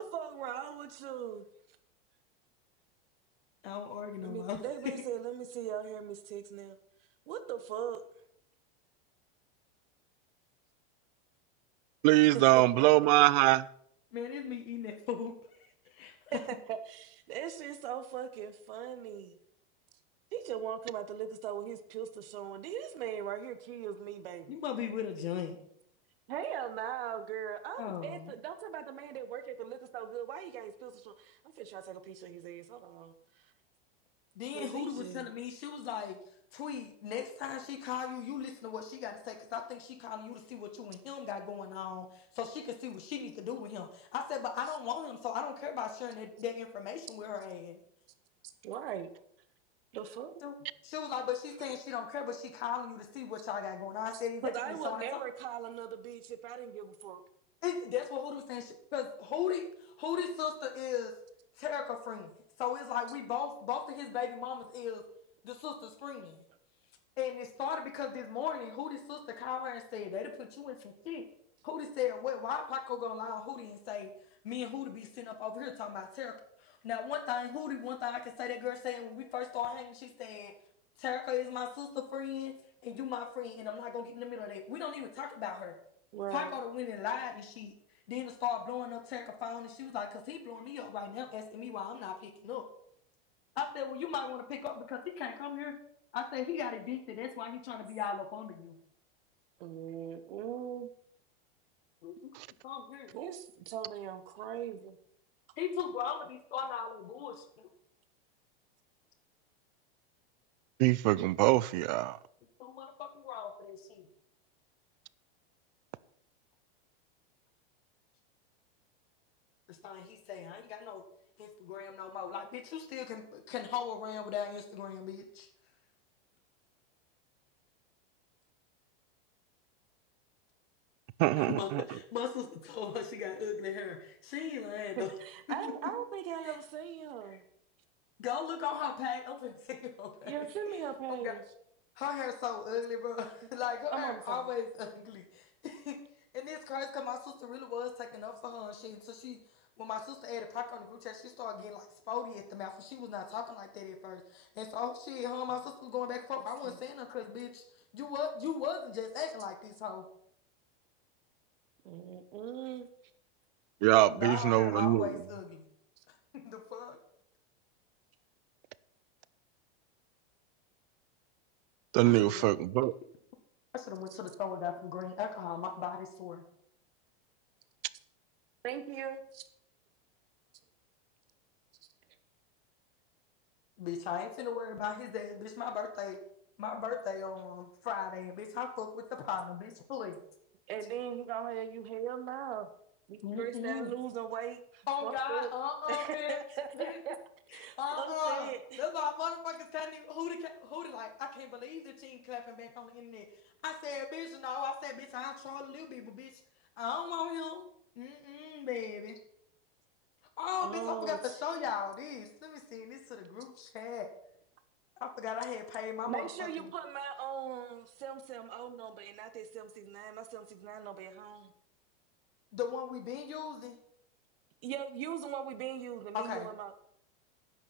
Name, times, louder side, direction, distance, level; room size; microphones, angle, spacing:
voice 1, 0.0-1.4 4.2-6.8 7.3-8.0 12.3-12.4 12.8-12.9 16.3-19.4 20.3-24.5 26.3-33.1 34.5-35.3 48.6-49.1 49.9-50.4 54.4-57.2 86.1-86.5 99.6-100.9 103.1-105.0 135.0-137.4 140.2-141.4 143.9-144.5 156.6-156.8 161.8-162.9 166.0-166.1 178.6-179.4 190.7-192.7 193.1-195.5 195.9-197.2 197.5-198.8 210.6-211.2 216.1-221.5 224.6-226.7, right 9 dB, 70° right, 1.3 m, -40 dB
voice 2, 3.6-4.6 14.1-15.4 15.9-16.2 24.5-25.6 27.8-28.3 34.4-36.2 36.5-47.8 50.4-50.6 50.8-55.2 57.6-61.1 61.6-62.3 62.6-65.0 65.4-66.4 67.2-71.2 71.6-74.1 74.4-80.5 81.0-82.6 82.8-85.8 86.3-87.7 88.1-92.7 93.6-95.8 96.1-98.8 102.0-102.3 102.6-103.2 105.6-107.7 112.6-114.1 119.7-121.0 121.4-125.5 131.3-135.1 135.5-135.9 136.4-136.6 138.2-140.3 141.1-141.4 142.0-146.0 146.3-149.4 149.8-157.6 157.9-160.1 164.0-165.7 166.1-167.0 172.0-172.5 173.7-176.4 183.8-186.2 186.6-190.2 193.2-193.9 194.9-196.4 196.7-197.0 197.5-198.5 198.8-203.3 203.6-206.4 206.8-207.7 208.0-209.2 210.4-214.1 215.0-216.7 222.5-223.8 226.1-226.5, left 8 dB, 80° left, 1.8 m, -38 dB
voice 3, 12.0-13.7 102.3-102.5 110.8-112.2 131.2-131.8 163.8-165.1 171.9-172.9, right 18 dB, 45° right, 0.5 m, -24 dB
10.0 x 6.5 x 7.5 m
supercardioid pair, 145°, 30 cm